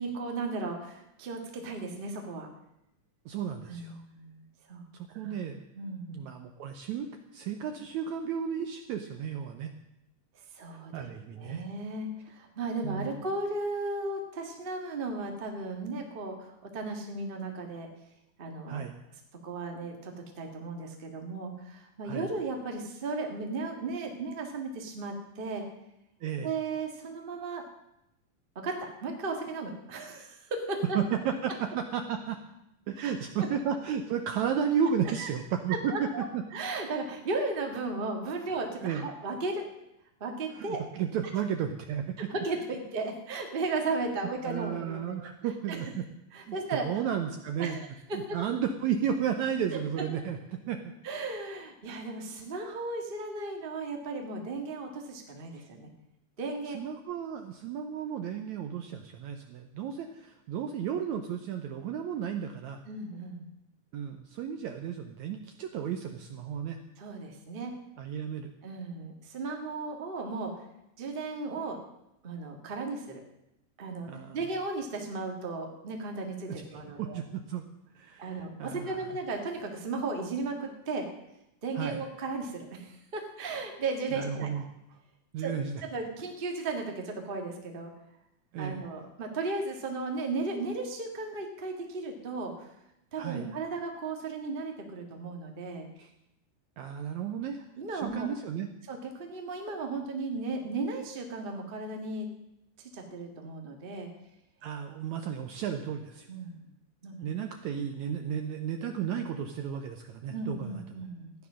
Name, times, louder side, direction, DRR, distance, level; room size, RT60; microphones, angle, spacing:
voice 1, 0.0-2.5 3.7-4.4 4.7-4.8 5.1-5.3 5.7-6.2 10.5-11.1 11.4-17.9 18.4-18.9 19.4-25.6 26.4-27.6 28.5-30.8 33.0-33.1 35.0-35.3 35.7-36.2 36.5-39.7 40.2-40.8 42.3-45.3 45.7-45.9 46.3-46.9 47.6-48.4 51.0-55.9 56.4-56.8 62.9-63.5 67.0-67.7 68.6-70.5 71.0-71.8 72.2-73.2 73.8-77.2 78.2-81.1 81.6-84.5 85.4-85.5 85.8-87.9 88.6-92.7 93.1-95.9 97.7-98.3 98.9-102.3 102.8-104.1 106.3-106.7 107.0-107.3 110.3-111.3, right 3 dB, 30° right, 3 dB, 1.0 m, -35 dB
voice 2, 3.3-4.0 4.9-5.6 6.1-7.1 7.3-9.7 10.9-11.6 12.8-13.2 18.7-18.9 22.0-22.3 26.2-26.5 30.9-32.4 32.9-35.9 36.3-36.4 38.8-39.0 40.5-42.3 44.5-46.1 46.5-47.8 48.1-50.9 55.5-55.7 56.7-62.8 63.9-66.8 68.0-68.5 74.1-74.4 76.5-77.6 78.0-79.0 81.8-82.0 84.1-84.6 85.3-85.8 88.5-88.8 93.2-93.5 96.0-96.1 96.8-97.6 97.9-98.7 104.6-106.3 107.2-110.8, right 8 dB, 75° right, 6 dB, 1.8 m, -33 dB
14.5 x 9.9 x 6.3 m, 0.86 s
omnidirectional pair, 4.0 m